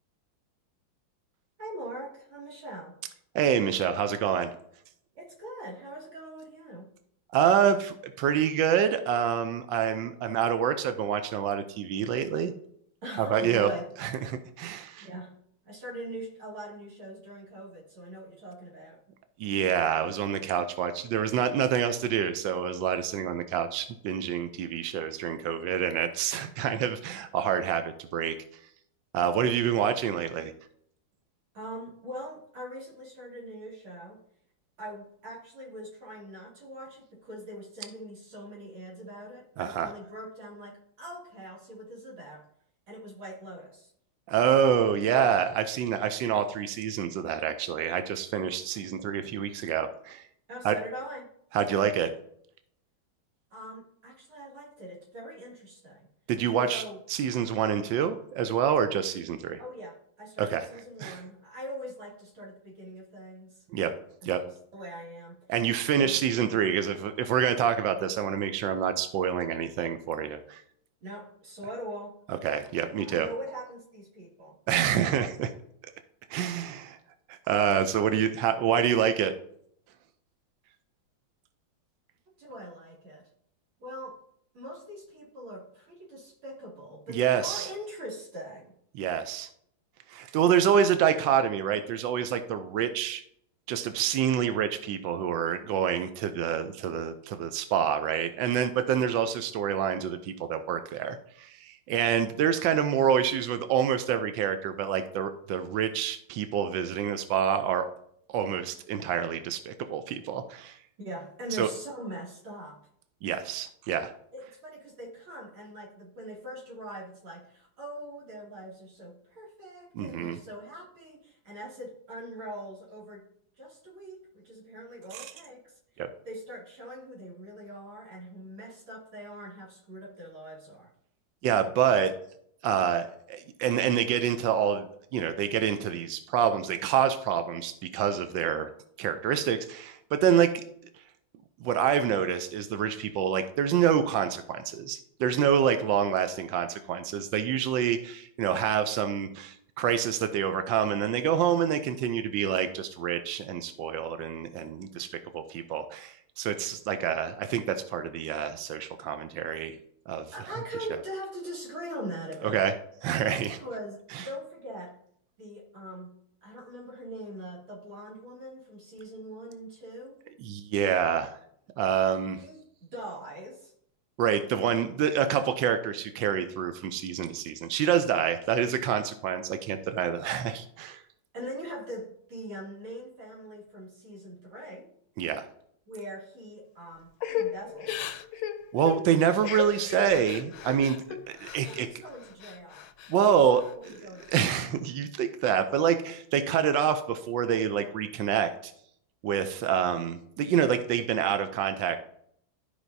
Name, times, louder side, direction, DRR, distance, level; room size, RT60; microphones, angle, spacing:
voice 1, 1.6-2.9 5.2-6.8 13.0-13.9 15.0-15.3 15.6-19.0 31.5-34.2 34.8-42.4 42.9-43.9 50.5-51.3 53.5-56.1 56.5-57.0 59.6-63.6 64.2-65.4 65.9-66.2 71.0-72.2 72.9-74.6 82.4-83.2 83.8-84.2 84.5-88.7 111.0-112.8 114.3-123.2 123.6-125.7 126.2-130.9 160.3-162.6 163.5-165.0 165.4-166.1 166.4-170.2 172.4-173.7 181.3-184.9 185.9-187.9 191.6-192.8 193.3-193.4 193.7-194.6, right 1 dB, 90° right, -4 dB, 3.4 m, -42 dB
voice 2, 3.3-4.5 7.3-12.5 13.2-13.7 14.0-15.1 19.4-28.3 29.1-30.5 39.6-39.9 44.3-50.2 50.6-50.7 51.5-52.1 56.3-56.8 57.1-59.6 60.4-60.6 61.0-61.2 63.7-63.9 64.2-64.4 65.5-70.6 72.3-73.3 74.7-75.5 76.3-77.0 77.3-79.3 87.1-87.7 88.9-89.5 90.1-93.2 93.7-107.9 108.3-110.8 111.5-111.7 113.2-114.1 119.9-120.4 125.1-125.3 126.0-126.1 131.4-132.1 132.6-134.9 135.1-138.7 139.0-140.5 141.6-155.1 155.3-159.8 160.1-160.3 162.4-162.7 163.0-163.6 164.1-164.3 170.4-171.3 171.8-172.4 174.2-181.0 185.2-185.5 188.7-191.0 191.4-191.9 193.1-193.9 194.3-198.7 199.2-202.0, right 9 dB, 75° right, 9 dB, 1.3 m, -27 dB
Crying sobbing / Breathing, 187.2-191.8 192.2-193.2 193.6-194.3, left 11 dB, 80° left, 1.3 m, -36 dB
13.0 x 5.0 x 2.7 m, 0.67 s
omnidirectional pair, 2.2 m